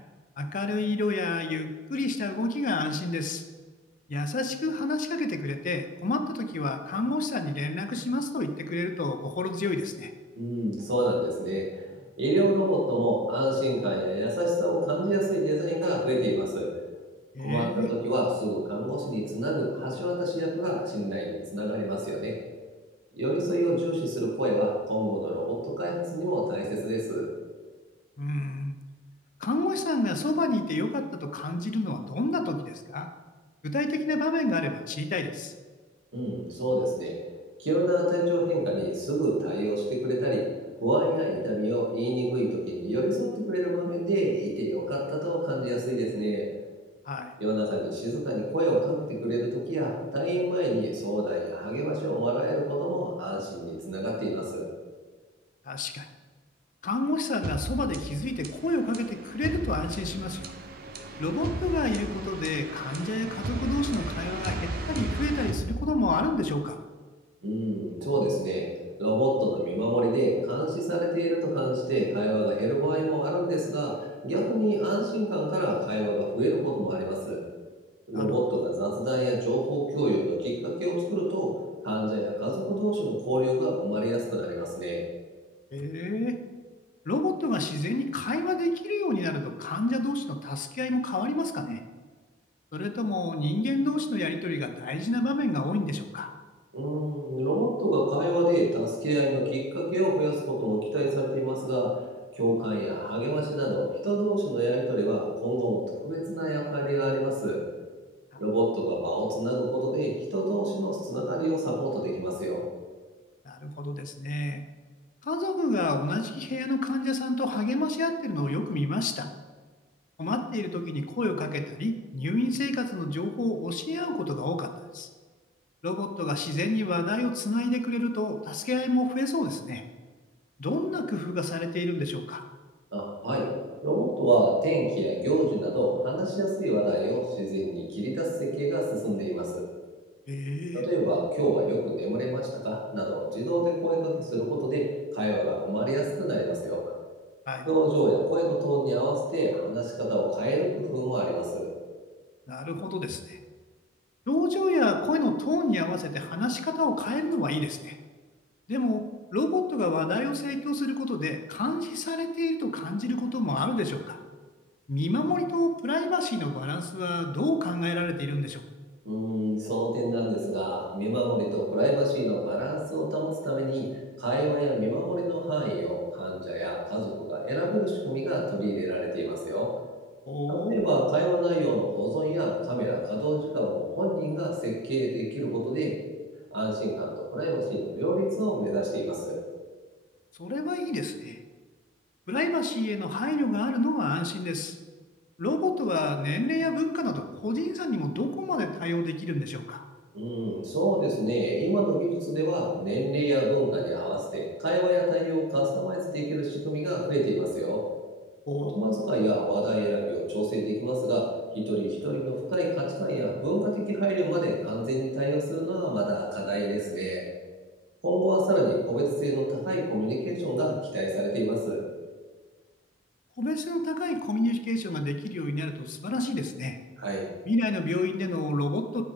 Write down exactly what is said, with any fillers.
明るい色やゆっくりした動きが安心です。優しく話しかけてくれて、困った時は看護師さんに連絡しますと言ってくれると心強いですね。うん、そうなんですね。医療ロボットも安心感や優しさを感じやすいデザインが増えています。困ったええ。時はすぐ看護師につなぐ橋渡し役が信頼につながりますよね。寄り添いを重視する声は今後のロボット開発にも大切です。うーん。看護師さんがそばにいてよかったと感じるのはどんな時ですか？具体的な場面があれば知りたいです。うん、そうですね。急な体調変化にすぐ対応してくれたり、不安や痛みを言いにくい時に寄り添ってくれる場面でいてよかったと感じやすいですね。はい。夜中に静かに声をかけてくれる時や、退院前に相談や励ましをもらえることも安心につながっています。確かに。看護師さんがそばで気づいて声をかけてくれると安心しますよ。ロボットがいることで患者や家族同士の会話が減ったり増えたりすることもあるんでしょうか？うん、そうですね。ロボットの見守りで監視されていると感じて会話が減る場合もあるんですが、逆に安心感から会話が増えることもあります。ロなるほど。ボットが雑談や情報共有のきっかけを作ると、患者や家族同士の交流が生まれやすくなりますね。ええ。ロボットが自然に会話できるようになると患者同士の助け合いも変わりますかね？それとも人間同士のやりとりが大事な場面が多いんでしょうか？うーん、ロボットが会話で助け合いのきっかけを増やすことも期待されていますが、共感や励ましなど人同士のやり取りは今後も特別な役割があります。ロボットが場をつなぐことで人同士のつながりをサポートできますよ。なるほどですね。家族が同じ部屋の患者さんと励まし合っているのをよく見ました。困っている時に声をかけたり、入院生活の情報を教え合うことが多かったです。ロボットが自然に話題をつないでくれると、助け合いも増えそうですね。どんな工夫がされているんでしょうか？あ、はい。ロボットは天気や行事など話しやすい話題を自然に切り出す設計が進んでいます。ええ。例えば、今日はよく眠れましたかなど自動で声かけすることで会話が生まれやすくなりますよ。はい。表情や声のトーンに合わせて話し方を変える工夫もあります。なるほどですね。表情や声のトーンに合わせて話し方を変えるのはいいですね。でも、ロボットが話題を提供することで監視されていると感じることもあるでしょうか？見守りとプライバシーのバランスはどう考えられているんでしょうか？うーん、その点なんですが、見守りとプライバシーのバランスを保つために、会話や見守りの範囲を患者や家族が選べる仕組みが取り入れられていますよ。おお。例えば、会話内容の保存やカメラ稼働時間を本人が設計できることで、安心感とプライバシーの両立を目指しています。それはいいですね。プライバシーへの配慮があるのは安心です。ロボットは年齢や文化など個人差にもどこまで対応できるんでしょうか？うん、そうですね。今の技術では年齢や文化に合わせて会話や対応をカスタマイズできる仕組みが増えていますよ。お言葉お。遣いや話題選びを調整できますが、一人一人の深い価値観や文化的配慮まで完全に対応するのはまだ課題ですね。今後はさらに個別性の高いコミュニケーションが期待されています。個別の高いコミュニケーションができるようになると素晴らしいですね。はい。未来の病院でのロボット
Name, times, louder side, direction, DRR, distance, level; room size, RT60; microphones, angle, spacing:
voice 1, 0.4-3.4 4.1-10.1 17.3-17.9 28.2-28.8 29.4-33.1 33.6-35.5 47.1-47.3 55.7-56.1 56.8-60.5 61.2-66.8 78.1-78.4 85.7-86.3 87.1-91.8 92.7-96.3 113.5-114.7 115.2-119.3 120.2-125.1 125.8-129.8 130.6-132.4 140.3-140.8 147.5-147.7 152.5-153.4 154.3-158.0 158.7-159.0 159.3-164.2 164.9-168.6 180.3-180.7 190.4-191.4 192.3-194.8 195.4-199.8 208.5-208.8 223.4-226.8 227.5-229.0, left 2 dB, 45° left, 8 dB, 0.6 m, -29 dB
voice 2, 10.4-11.8 12.2-16.7 17.4-22.3 23.1-27.3 36.1-37.1 37.6-40.4 40.8-46.4 47.4-54.6 67.4-68.7 69.0-77.4 78.1-81.5 81.8-85.0 96.7-101.9 102.3-107.6 108.4-112.6 132.9-133.5 133.8-139.6 140.7-144.8 145.1-146.8 147.6-151.7 169.0-173.8 174.2-179.7 180.5-185.9 186.5-189.4 200.1-207.8 208.7-211.2 211.5-217.2 218.0-221.8 227.0-227.2, right 1 dB, 80° right, -3 dB, 2.1 m, -27 dB
sound 1, 57.4-66.4, right 2 dB, 55° right, 0.7 m, -35 dB
8.3 x 5.8 x 3.4 m, 1.4 s
head